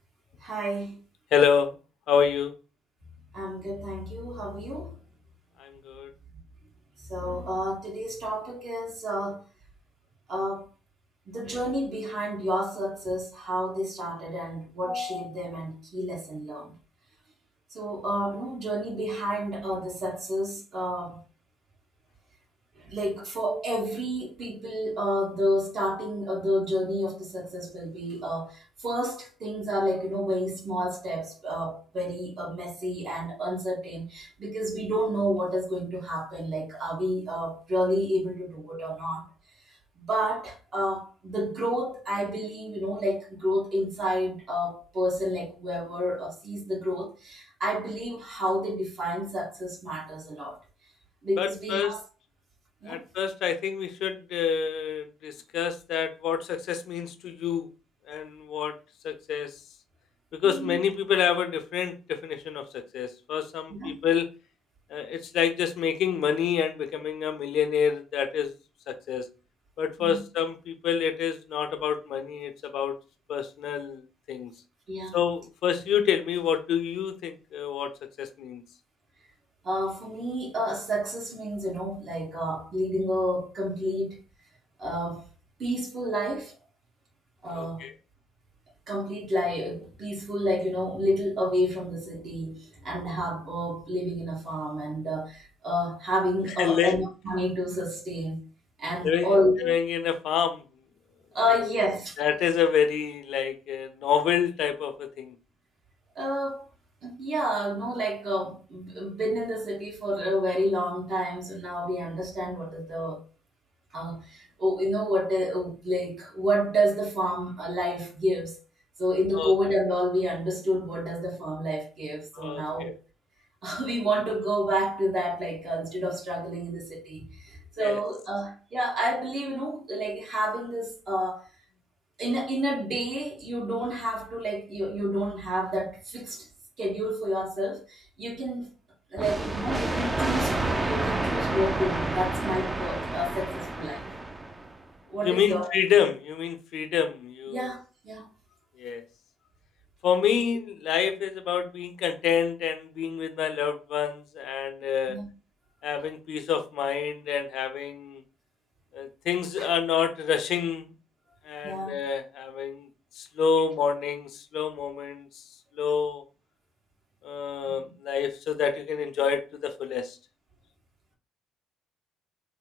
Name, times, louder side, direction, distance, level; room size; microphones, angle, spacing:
voice 1, 0.4-1.0 3.3-4.9 7.1-9.4 10.3-10.7 11.3-16.7 17.7-21.2 22.8-39.3 40.0-50.6 51.2-52.0 52.8-53.0 60.4-60.8 63.7-64.0 70.0-70.2 74.9-75.2 79.6-84.2 84.8-85.2 85.6-86.5 87.4-87.9 88.9-98.4 98.8-99.6 101.3-102.2 106.1-106.6 107.0-113.2 113.9-118.6 119.0-122.9 123.6-131.5 132.2-136.5 136.8-138.7 139.1-144.0 145.1-145.7 147.5-148.3 155.1-155.3 159.6-159.7 161.6-161.9 167.7-167.8, equal, 55° right, 1.5 m, -30 dB
voice 2, 1.3-1.8 2.1-2.5 5.6-6.1 51.4-51.9 52.9-57.7 58.1-58.7 59.0-59.5 60.3-64.3 64.9-68.5 68.9-69.3 69.8-73.0 73.3-74.0 74.3-74.5 75.1-77.9 78.2-78.6 87.5-87.9 96.6-97.0 99.0-99.4 99.6-100.6 102.2-105.3 119.3-119.5 122.3-122.9 127.8-128.0 145.2-147.7 148.8-149.0 150.0-155.2 155.8-158.2 158.9-160.9 161.4-162.9 163.1-165.2 165.7-166.2 167.2-170.2, left 7 dB, 70° left, 0.5 m, -27 dB
sound 1, 139.2-144.7, right 2 dB, 20° right, 0.5 m, -29 dB
3.2 x 2.1 x 3.8 m
supercardioid pair, 60°, 0 cm